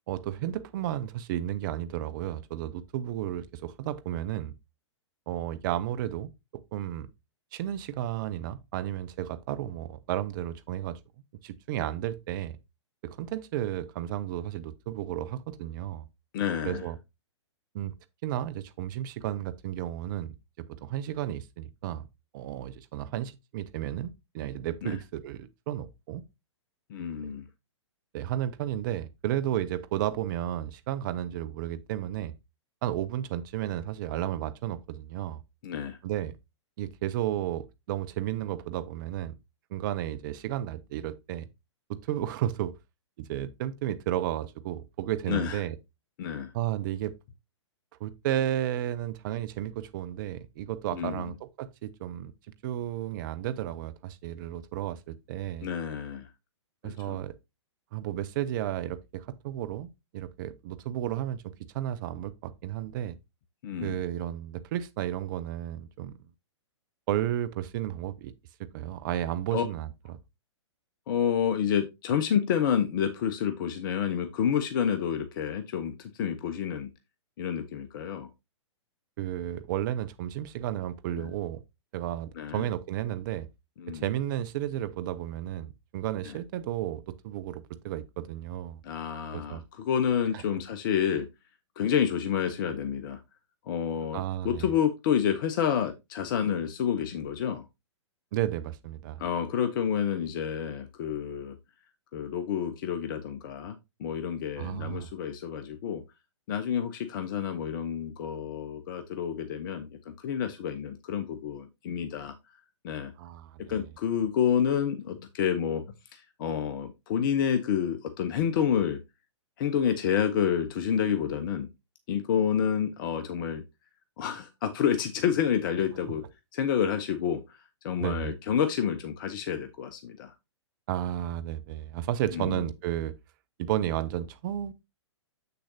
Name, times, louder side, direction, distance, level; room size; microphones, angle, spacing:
voice 1, 0.1-4.5 5.3-6.3 6.7-7.1 7.5-11.0 11.4-12.5 13.0-16.1 16.6-17.0 17.7-17.9 18.2-20.3 20.8-22.0 22.3-26.2 27.2-27.3 28.1-32.3 32.8-35.4 36.0-36.4 36.8-39.3 39.7-41.5 41.9-42.7 43.2-45.7 46.5-47.1 48.0-52.3 52.6-55.7 56.8-57.3 57.9-61.4 61.7-63.1 63.8-66.1 67.1-68.3 68.7-70.2 79.2-81.6 81.9-83.5 83.9-88.8 89.3-89.6 90.3-90.4 94.1-94.6 98.3-99.2 104.6-105.1 113.2-113.7 128.0-128.3 130.9-133.1 133.6-134.7, right 12 dB, 40° right, 0.8 m, -33 dB
voice 2, 16.3-16.9 24.8-25.0 26.9-27.5 35.6-36.0 45.3-45.6 46.2-46.5 50.9-51.3 55.6-56.3 56.8-57.2 63.6-64.0 69.5-69.6 71.1-76.9 77.4-78.3 81.1-81.3 82.4-82.6 83.8-84.1 86.3-86.4 88.8-91.3 91.8-93.2 93.6-97.6 99.2-101.5 102.1-106.0 106.5-112.3 112.8-113.1 113.7-115.8 116.1-119.0 119.6-121.7 122.1-123.6 124.2-126.2 126.5-127.6 127.8-130.3 132.3-132.6, left 8 dB, 45° left, 1.0 m, -29 dB
7.9 x 6.8 x 2.8 m
figure-of-eight pair, 120°, 16 cm